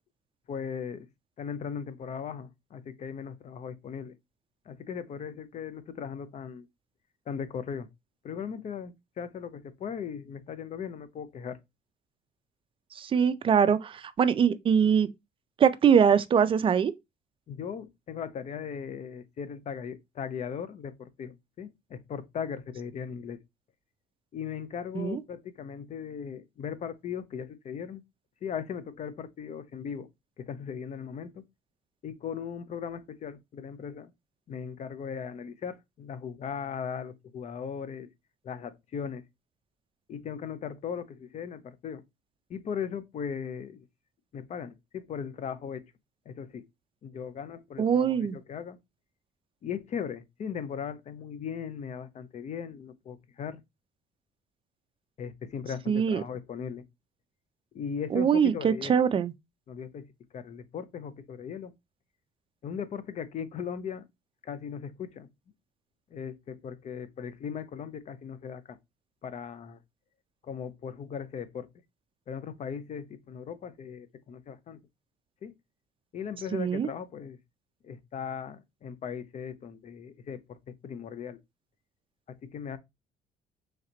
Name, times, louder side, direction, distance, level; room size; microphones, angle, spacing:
voice 1, 0.5-1.1 1.4-4.1 4.7-6.7 7.3-7.9 8.2-11.6 17.5-23.4 24.3-28.0 28.4-30.1 30.4-31.4 32.0-34.1 34.5-38.1 38.4-39.2 40.1-42.0 42.5-43.9 44.3-45.8 46.3-46.7 47.0-48.8 49.6-53.6 55.2-56.8 57.7-59.0 59.7-60.1 60.3-61.7 62.6-64.1 64.4-65.3 66.1-68.8 69.2-69.8 70.4-71.7 72.3-74.8 75.4-75.5 76.1-77.4 77.8-81.4 82.3-82.8, left 7 dB, 45° left, 0.5 m, -38 dB
voice 2, 12.9-15.1 15.6-16.9 24.9-25.2 47.8-48.4 55.9-56.2 58.1-59.3 76.5-76.9, right 7 dB, 30° right, 0.4 m, -23 dB
3.2 x 2.9 x 3.7 m
cardioid pair, 110°, 17 cm